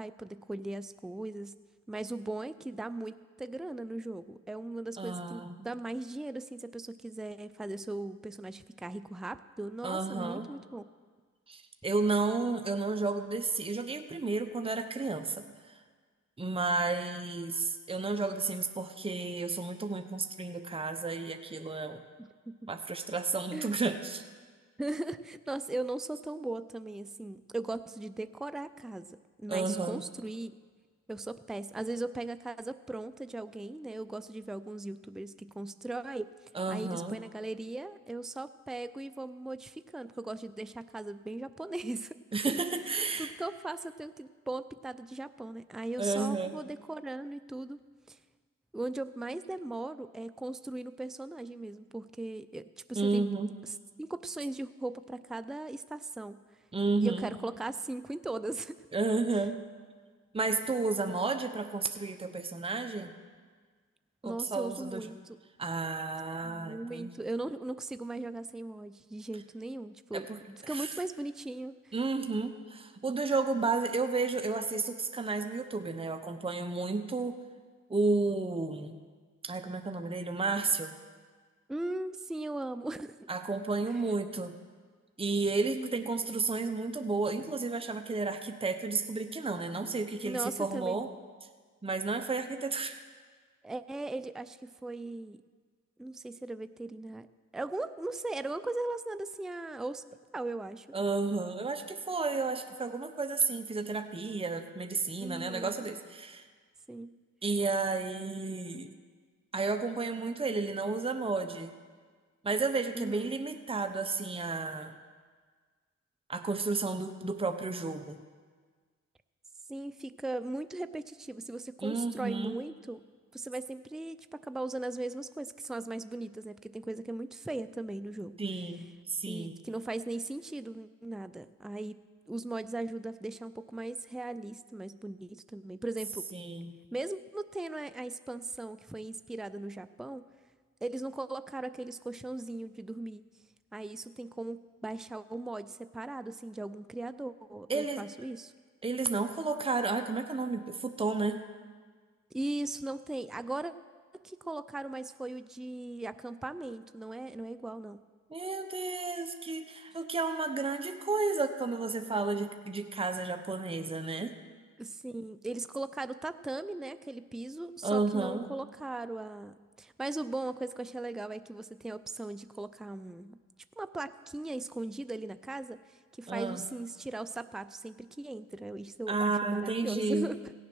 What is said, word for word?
e poder colher as coisas. Mas o bom é que dá muita grana no jogo. É uma das coisas Ah, que dá mais dinheiro, assim, se a pessoa quiser fazer seu personagem ficar rico rápido. Nossa, muito, aham. muito bom. Eu não, eu não jogo The Sims. Eu joguei o primeiro quando eu era criança. Mas eu não jogo The Sims porque eu sou muito ruim construindo casa e aquilo é uma frustração muito grande. Nossa, eu não sou tão boa também, assim. Eu gosto de decorar a casa, mas Aham. construir, eu sou péssima. Às vezes eu pego a casa pronta de alguém, né? Eu gosto de ver alguns YouTubers que constroem, aí eles põem na Aham. galeria, eu só pego e vou modificando, porque eu gosto de deixar a casa bem japonesa. Tudo que eu faço eu tenho que pôr uma pitada de Japão, né? Aí eu só vou Aham. decorando e tudo. Onde eu mais demoro é construir o personagem mesmo, porque, eu- tipo, você tem Uhum. cinco opções de roupa para cada estação. E eu quero Uhum. colocar cinco em todas. Aham. Mas tu usa mod pra construir teu personagem? Ou tu Nossa, eu só uso usa do jogo? muito, Ah, muito. Eu entendi. não, não consigo mais jogar sem mod, de jeito nenhum. É Tipo, porque. fica muito mais bonitinho. Uhum. O do jogo base, eu vejo, eu assisto os canais no YouTube, né? Eu acompanho muito o. Ai, como é que é o nome dele? O Márcio. Hum, sim, eu amo. Acompanho muito. E ele tem construções muito boas. Inclusive, eu achava que ele era arquiteto, eu descobri que não, né? Não sei o que que ele se Nossa, eu também. formou, mas não foi arquitetura. É, ele, acho que foi. Não sei se era veterinário. Era alguma, não sei, era alguma coisa relacionada assim a hospital, eu acho. Aham, eu acho que foi, eu acho que foi alguma coisa assim, fisioterapia, medicina, né? Um negócio Uhum, desse. sim. E aí. Aí eu acompanho muito ele, ele não usa mod. Mas eu vejo que é bem Uhum. limitado, assim, a, a construção do, do próprio jogo. Sim, fica muito repetitivo. Se você constrói Uhum. muito, você vai sempre, tipo, acabar usando as mesmas coisas, que são as mais bonitas, né? Porque tem coisa que é muito feia também no jogo. Sim, E que não sim. faz nem sentido em nada. Aí os mods ajudam a deixar um pouco mais realista, mais bonito também. Por exemplo, Sim. mesmo tendo a a expansão que foi inspirada no Japão, eles não colocaram aqueles colchãozinhos de dormir. Aí isso tem como baixar o mod separado, assim, de algum criador. Eu Eles, faço isso. eles não colocaram. Ai, como é que é o nome? Futon, né? Isso não tem. Agora que colocaram, mas foi o de acampamento. Não é, não é igual, não. Meu Deus, que, o que é uma grande coisa quando você fala de, de casa japonesa, né? Sim, eles colocaram o tatame, né? Aquele piso, só que não Aham. colocaram a. Mas o bom, uma coisa que eu achei legal é que você tem a opção de colocar um. Tipo uma plaquinha escondida ali na casa que faz os Ah, sims tirar o sapato sempre que entra. Isso eu acho ah, maravilhoso. entendi.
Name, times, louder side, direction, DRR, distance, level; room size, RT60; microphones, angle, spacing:
voice 1, 0.0-1.6 1.9-10.9 22.2-22.7 23.5-23.8 24.8-30.5 31.1-36.3 36.7-42.2 43.2-47.8 48.1-48.2 48.7-53.3 54.0-56.4 57.0-58.8 61.0-61.1 64.2-65.4 66.4-71.9 81.7-83.3 85.6-86.0 90.2-91.0 93.6-95.4 96.0-97.3 97.5-100.0 100.3-100.9 105.2-105.9 106.9-107.2 112.9-113.3 119.7-123.0 123.3-128.4 129.3-132.0 132.3-136.2 136.9-140.3 140.8-143.2 143.7-148.5 152.3-153.7 154.1-158.0 164.8-173.4 173.8-180.5, right 2 dB, ahead, 12 dB, 0.4 m, -38 dB
voice 2, 5.0-5.6 9.8-10.5 11.5-15.8 16.4-22.0 22.7-24.2 29.5-30.0 36.5-37.2 42.3-43.3 46.0-46.6 52.9-53.5 56.7-57.3 58.9-59.6 60.3-63.1 64.2-65.1 65.6-67.1 70.1-71.0 71.9-77.4 77.9-79.0 79.4-81.0 83.3-84.5 85.2-91.1 91.8-93.0 100.9-106.5 107.4-108.9 109.5-111.7 112.4-114.9 116.3-118.2 121.8-122.5 128.4-129.6 136.3-136.8 147.7-148.0 148.8-151.4 158.3-164.4 167.8-168.5 176.3-176.6 179.1-180.3, right 3 dB, 15° right, 7 dB, 0.9 m, -32 dB
16.5 x 7.3 x 6.2 m, 1.5 s
cardioid pair, 55°, 32 cm